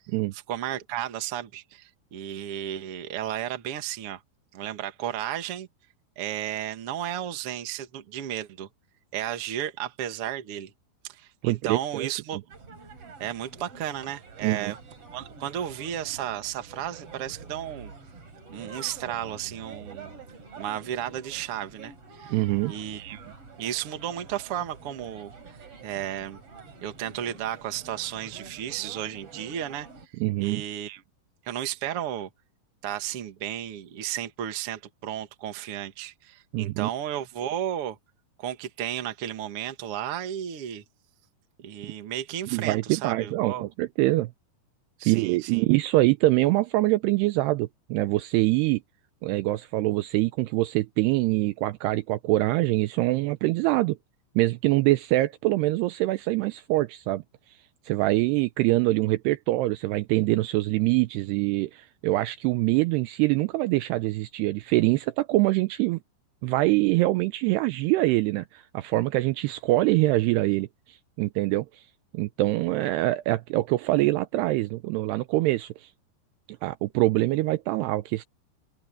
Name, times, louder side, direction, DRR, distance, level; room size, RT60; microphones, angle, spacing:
voice 1, 0.3-4.2 4.5-5.7 6.1-8.7 9.1-10.7 11.0-12.4 13.2-14.8 15.1-17.9 18.5-20.1 20.6-22.4 22.7-23.3 23.6-25.6 25.8-26.4 26.8-29.9 30.4-31.0 31.4-32.3 32.8-38.0 38.4-40.8 41.6-43.7 45.0-45.7, right 11 dB, 55° right, 1.6 m, -33 dB
voice 2, 11.4-12.1 14.4-14.7 22.3-22.7 30.2-30.6 36.5-36.9 42.5-44.3 45.1-48.8 49.2-54.0 54.4-57.2 57.9-66.0 66.4-71.8 72.1-75.9 76.6-78.3, right 18 dB, 80° right, 2.5 m, -24 dB
sound 1, 12.5-30.1, right 4 dB, 35° right, 4.5 m, -47 dB
open air
omnidirectional pair, 5.2 m